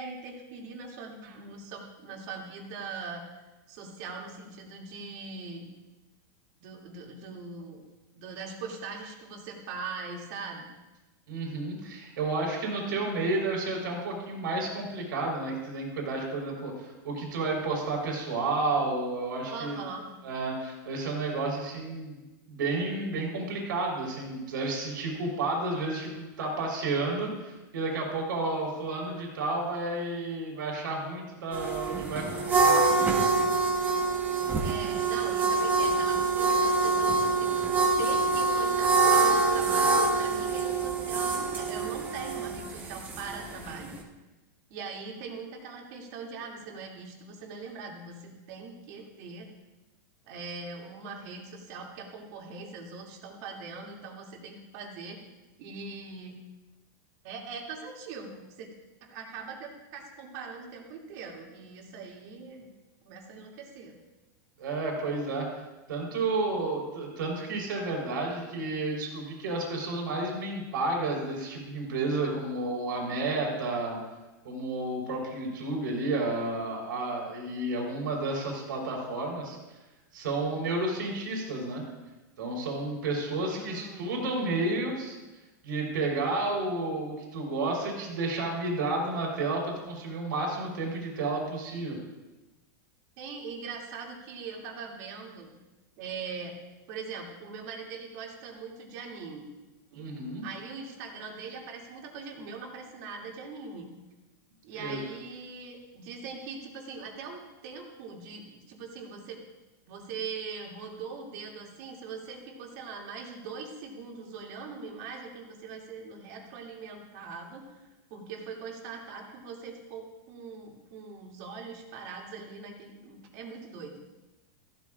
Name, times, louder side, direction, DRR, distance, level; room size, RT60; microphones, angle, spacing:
voice 1, 0.0-3.2 3.7-5.6 6.6-7.8 8.2-10.7 19.4-20.1 34.6-44.0 44.7-49.5 50.2-55.3 55.6-56.3 57.2-58.7 59.0-62.7 63.0-63.9 83.4-84.1 93.2-95.5 96.0-96.6 96.9-99.4 99.9-100.1 100.4-103.9 104.6-109.4 109.9-123.9, right 4 dB, 55° right, -1 dB, 2.6 m, -41 dB
voice 2, 11.3-19.8 20.2-22.2 22.5-33.3 64.6-65.5 65.9-74.0 74.4-79.6 80.1-81.8 82.4-85.2 85.6-92.0 99.9-100.4 104.7-105.0, right 2 dB, 90° right, -1 dB, 3.9 m, -31 dB
sound 1, 31.5-44.0, right 3 dB, 15° right, 1.2 m, -26 dB
14.5 x 12.5 x 2.5 m, 1.1 s
supercardioid pair, 145°, 11 cm